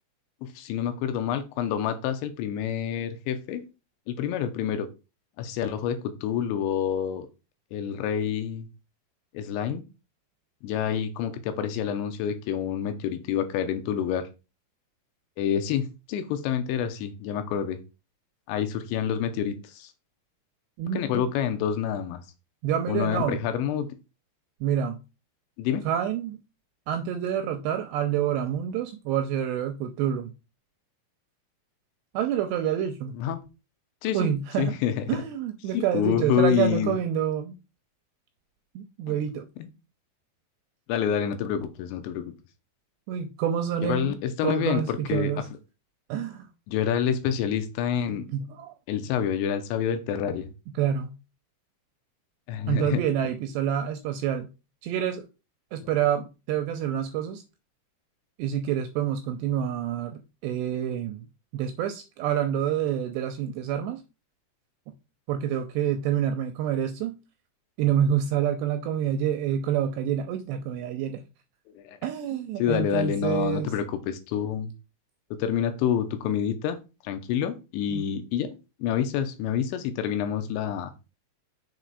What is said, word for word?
Uf, si no me acuerdo mal, cuando matas el primer jefe, el primero, el primero, así sea el ojo de Cthulhu o el rey Slime, ya ahí como que te aparecía el anuncio de que un meteorito iba a caer en tu lugar. Eh, sí, sí, justamente era así, ya me acordé. Ahí surgían los meteoritos. Porque en el Mm, juego caen dos nada más. Ya miré, Uno en no, pre-hard mode. mira, Dime. caen antes de derrotar al Devoramundos o al Cerebro de Cthulhu. Hazme lo que había dicho. Ajá. Sí, Uy, sí, sí. lo que había dicho, estará quedando Uy. comiendo huevito. Dale, dale, no te preocupes, no te preocupes. Uy, ¿cómo son Igual en está muy código bien porque explicados? af- yo era el especialista en el sabio, yo era el sabio del Terraria. Claro. Entonces, bien, ahí, pistola espacial. Si quieres, espera, tengo que hacer unas cosas. Y si quieres, podemos continuar eh, después hablando de, de las siguientes armas. Porque tengo que terminarme de comer esto. Y no me gusta hablar con la comida, lle- eh, con la boca llena. Uy, la comida llena. Sí, dale, dale, no, no te Entonces, preocupes. Tú, tú termina tu, tu comidita, tranquilo, y, y ya, me avisas, me avisas y terminamos la,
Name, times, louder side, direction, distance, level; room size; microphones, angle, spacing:
voice 1, 0.4-3.6 4.1-4.9 5.4-7.3 7.7-8.7 9.3-9.9 10.6-14.3 15.4-17.8 18.5-19.9 20.9-22.2 22.9-23.9 25.6-25.8 33.1-33.4 34.0-34.3 34.6-35.2 35.7-37.0 39.1-39.3 39.6-39.7 40.9-42.3 43.8-45.3 46.7-48.2 48.9-50.5 52.5-53.0 71.8-72.0 72.3-74.7 75.4-76.8 77.0-80.9, left 9 dB, 85° left, 2.9 m, -28 dB
voice 2, 20.8-21.2 22.6-23.4 24.6-25.0 25.8-26.4 26.9-30.3 32.1-33.2 34.1-34.8 35.1-37.6 38.8-39.4 43.1-44.2 44.4-45.5 46.1-46.5 48.1-48.7 50.8-51.1 52.7-54.5 54.8-55.2 55.7-57.4 58.4-61.3 61.5-64.0 65.3-67.1 67.8-71.2 72.0-73.7 77.9-78.0, right 9 dB, 85° right, 2.5 m, -27 dB
6.7 x 4.0 x 4.7 m
omnidirectional pair, 5.5 m